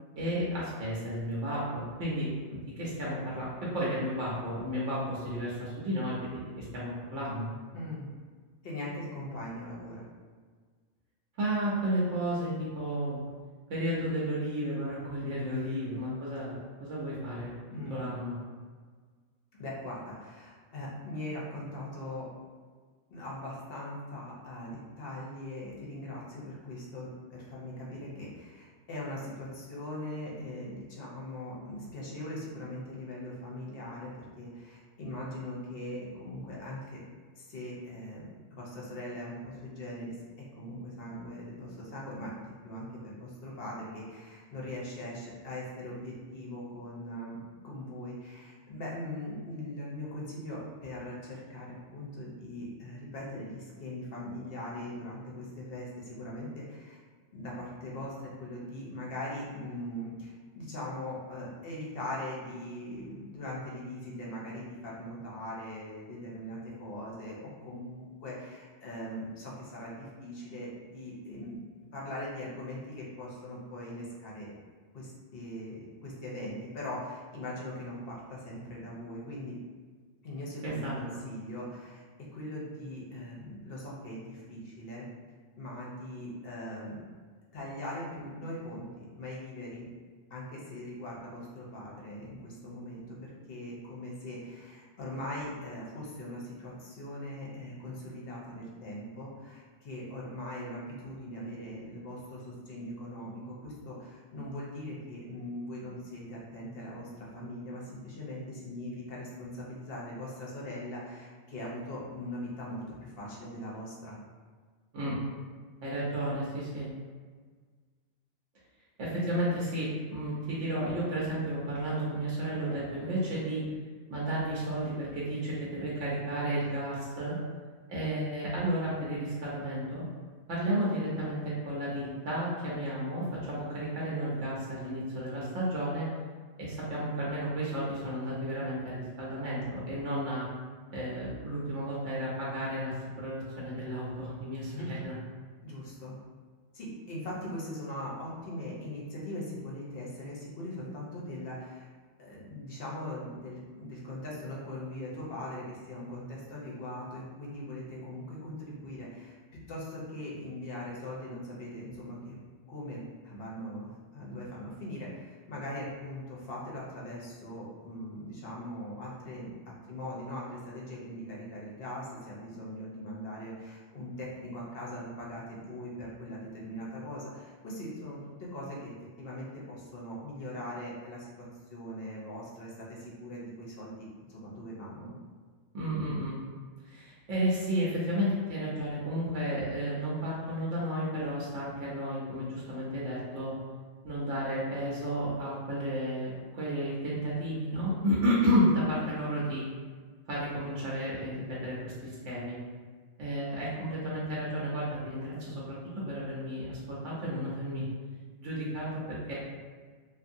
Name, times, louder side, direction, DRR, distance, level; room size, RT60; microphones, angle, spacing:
voice 1, 0.2-7.5 11.4-13.2 13.7-17.5 17.9-18.3 80.6-81.0 114.9-115.2 115.8-116.9 119.0-123.6 124.1-127.4 127.9-130.0 130.5-136.1 136.6-140.5 140.9-145.1 185.7-186.4 186.8-193.5 194.0-199.7 200.3-202.5 203.2-207.9 208.4-209.3, equal, 85° right, -7 dB, 1.0 m, -32 dB
voice 2, 7.7-8.1 8.6-10.0 15.5-15.6 17.7-18.0 19.5-22.3 23.1-37.0 37.3-40.2 40.6-57.0 57.3-71.6 71.9-74.5 74.9-79.6 80.2-82.0 82.3-85.1 85.6-87.1 87.5-89.9 90.3-114.2 144.7-144.9 145.6-146.2 146.7-151.9 152.2-159.4 159.7-162.4 162.7-178.9 179.2-181.5 181.7-185.1, left 1 dB, 60° left, -4 dB, 0.8 m, -40 dB
2.6 x 2.5 x 2.5 m, 1.5 s
omnidirectional pair, 1.2 m